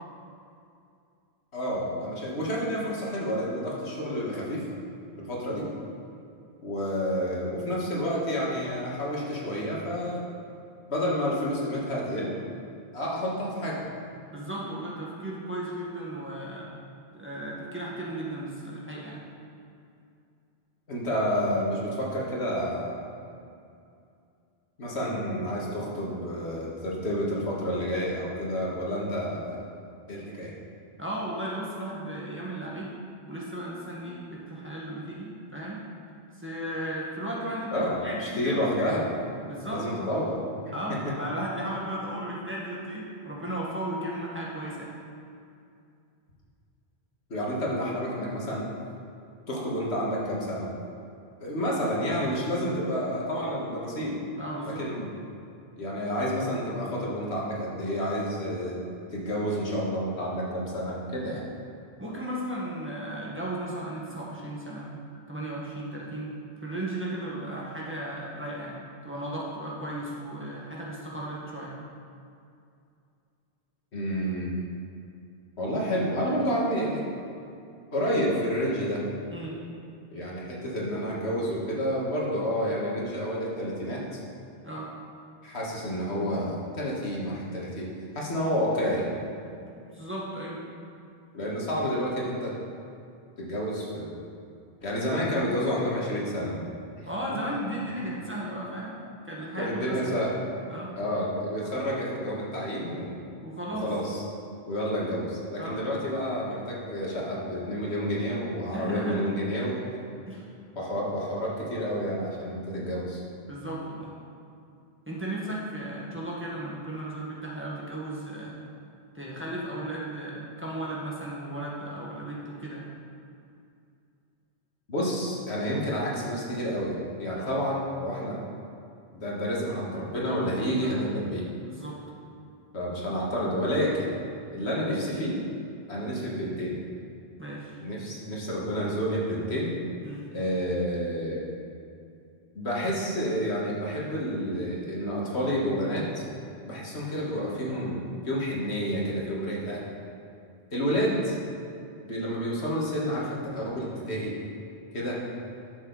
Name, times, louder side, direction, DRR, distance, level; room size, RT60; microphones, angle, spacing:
voice 1, 1.5-4.6 5.2-5.7 6.6-10.2 10.9-12.4 12.9-13.8 20.9-23.0 24.8-29.6 30.1-30.5 37.7-39.1 39.7-40.4 40.9-41.1 47.3-48.6 49.5-50.7 51.4-54.2 54.6-55.1 55.8-58.8 59.1-61.4 73.9-74.6 75.6-77.0 77.9-79.0 80.1-84.2 85.4-87.9 88.1-89.1 91.3-92.5 93.4-94.1 94.8-96.7 99.6-100.4 101.0-103.2 103.7-104.2 104.7-109.8 110.8-113.2 124.9-128.4 129.1-131.4 132.7-134.1 134.5-135.4 135.9-136.8 137.8-139.7 140.3-141.4 142.6-146.3 146.6-148.0 148.2-149.8 150.7-151.4 152.0-154.3 154.9-155.2, equal, 90° left, -4 dB, 2.0 m, -29 dB
voice 2, 14.3-16.7 17.1-19.2 31.0-32.9 33.3-35.8 36.3-39.0 39.4-40.1 40.7-44.9 54.4-54.8 62.0-64.9 65.3-66.4 66.6-71.7 79.3-79.6 84.6-84.9 89.6-90.6 97.1-98.9 99.2-100.1 100.7-100.9 103.4-103.9 105.6-105.8 108.7-109.2 110.3-110.5 113.5-114.1 115.1-118.6 119.1-122.9 127.3-127.5 130.7-131.0 131.7-132.0 137.4-137.8 140.0-140.2, right 1 dB, 10° right, -5 dB, 1.4 m, -35 dB
11.0 x 6.7 x 4.0 m, 2.5 s
omnidirectional pair, 1.1 m